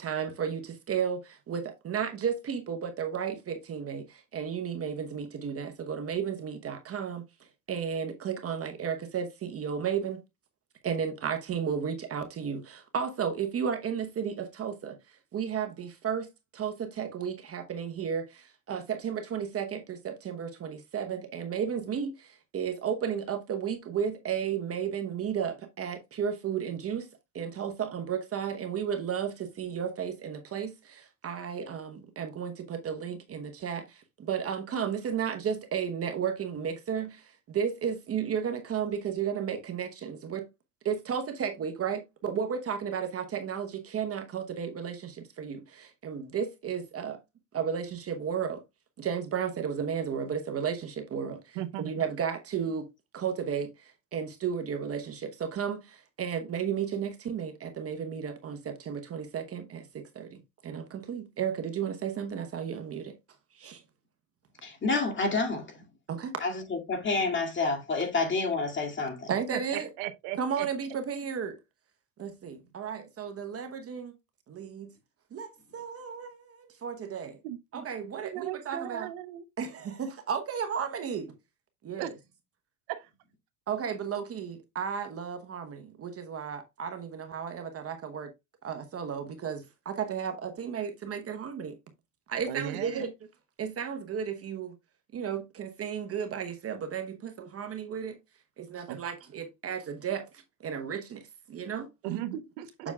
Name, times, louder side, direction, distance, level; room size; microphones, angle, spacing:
voice 1, 0.0-10.2 10.8-27.1 27.3-40.5 40.8-47.2 47.5-48.6 49.0-52.9 53.1-63.1 63.5-63.8 66.1-66.4 69.3-69.9 70.4-71.6 72.2-74.1 74.5-74.9 75.3-77.4 77.7-79.1 79.6-81.3 81.8-82.1 83.7-88.3 88.6-91.8 92.3-93.1 93.6-94.8 95.1-98.2 98.6-101.9 102.8-102.9, right 7 dB, 35° right, 1.0 m, -33 dB
voice 2, 64.6-65.8 66.4-69.3, left 3 dB, 25° left, 2.3 m, -29 dB
voice 3, 69.5-70.7 77.4-77.6 78.2-79.4 82.0-82.1 82.9-83.1 92.5-93.1 98.9-99.0 102.0-102.9, right 12 dB, 70° right, 0.9 m, -36 dB
7.1 x 6.9 x 2.3 m
supercardioid pair, 115°, 42 cm